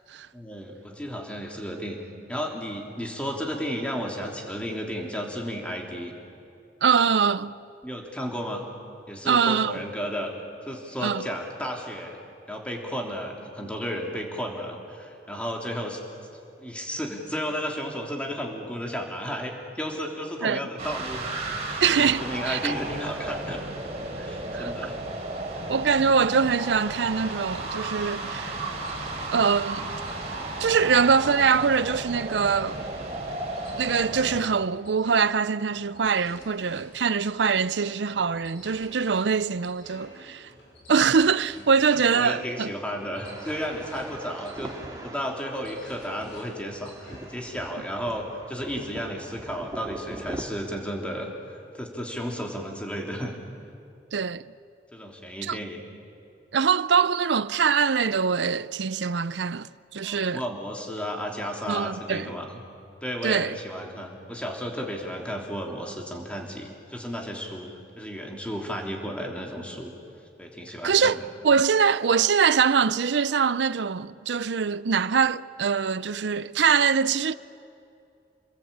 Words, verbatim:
嗯，我记得好像也是个电影。然后你你说这个电影让我想起了另一个电影叫《致命 I D》，嗯你有看过吗？也是多重人嗯格的，就是说嗯讲大学，然后被困了，很多个人被困了，然后最后是一是最后那个凶手是那个很无辜的小男孩，又是又是同样的道路。《致命 I D》还挺好看的，真的。我感觉我就很喜欢看那种，就是，嗯，就是人格分裂啊，或者就是那个那个就是很无辜，后来发现他是坏人，或者看着是坏人，其实是好人，就是这种类型的，我就我就觉得，我也挺喜欢的，就让你猜不着，就不到最后一刻答案不会揭晓揭晓，然后就是一直让你思考到底谁才是真正的这这凶手什么之类的对。这种悬疑电影。然后包括那种探案类的，我也挺喜欢看的，就福尔是摩斯啊、阿加莎啊之嗯，对类的嘛。对，我也很喜对。欢看。我小时候特别喜欢看《福尔摩斯侦探集》，就是那些书，就是原著翻译过来的那种书，我也挺喜欢可是看的。我现在我现在想想，其实像那种就是哪怕呃就是探案类的，其实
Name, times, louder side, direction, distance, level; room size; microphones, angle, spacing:
voice 1, 0.3-2.0 2.3-6.1 7.8-8.7 9.1-12.2 12.5-16.0 16.3-23.6 24.1-25.0 25.5-25.6 41.9-44.7 45.0-53.3 54.9-55.8 60.0-62.6 63.0-67.7 68.0-69.9 70.4-71.2, equal, 5° left, 3.3 m, -33 dB
voice 2, 6.8-7.5 9.3-9.8 11.0-11.2 20.4-20.6 21.8-22.7 24.5-24.7 25.7-28.6 29.3-29.9 30.6-32.8 33.8-40.5 40.9-42.7 54.1-54.4 55.4-55.6 56.5-60.4 61.7-62.3 63.2-63.5 70.8-77.3, right 6 dB, 85° right, 0.5 m, -23 dB
sound 1, 20.8-34.4, right 2 dB, 40° right, 4.3 m, -33 dB
sound 2, 28.4-47.6, equal, 85° left, 7.7 m, -50 dB
sound 3, 43.2-50.4, right 1 dB, 20° right, 2.3 m, -41 dB
28.0 x 21.0 x 8.7 m
head